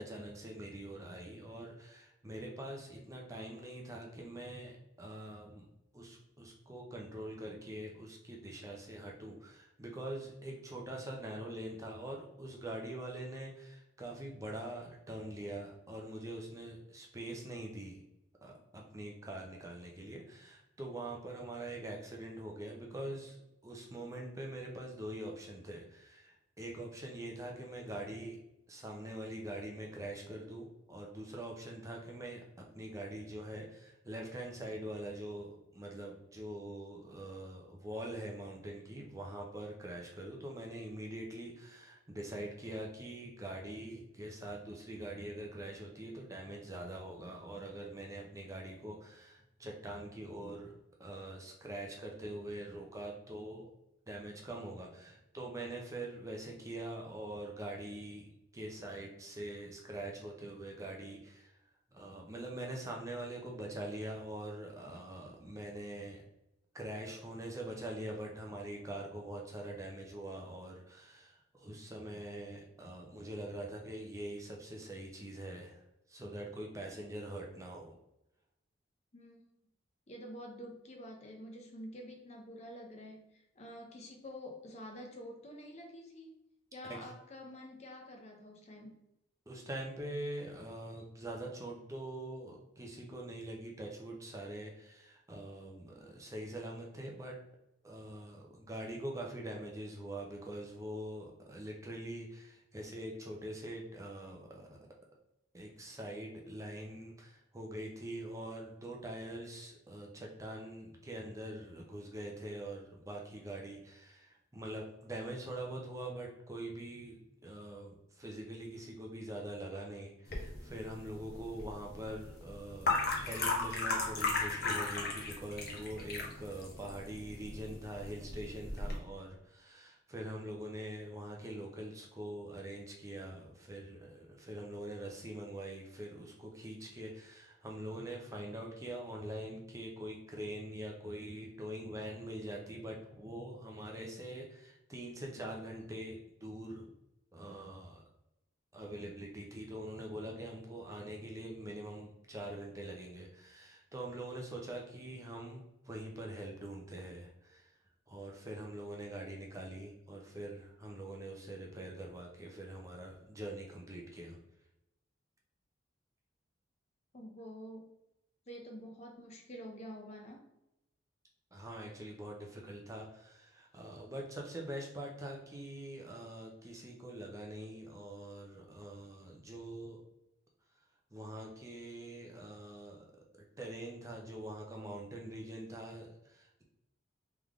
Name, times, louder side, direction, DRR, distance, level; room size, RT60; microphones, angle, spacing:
voice 1, 0.0-5.7 5.9-18.0 18.4-28.4 28.7-53.7 54.1-61.6 61.9-66.2 66.7-75.8 76.1-77.9 86.8-87.0 89.5-97.4 97.8-104.8 105.5-146.8 147.3-148.0 148.7-157.7 158.1-164.4 171.5-180.0 181.1-183.0 183.6-186.6, right 1 dB, 15° right, 0 dB, 0.7 m, -44 dB
voice 2, 80.1-86.3 86.7-89.0 167.1-167.9 168.5-170.5, equal, 35° left, 2 dB, 0.7 m, -48 dB
sound 1, 120.3-129.0, left 3 dB, 55° left, 1.0 m, -36 dB
3.5 x 3.4 x 3.6 m, 0.87 s
head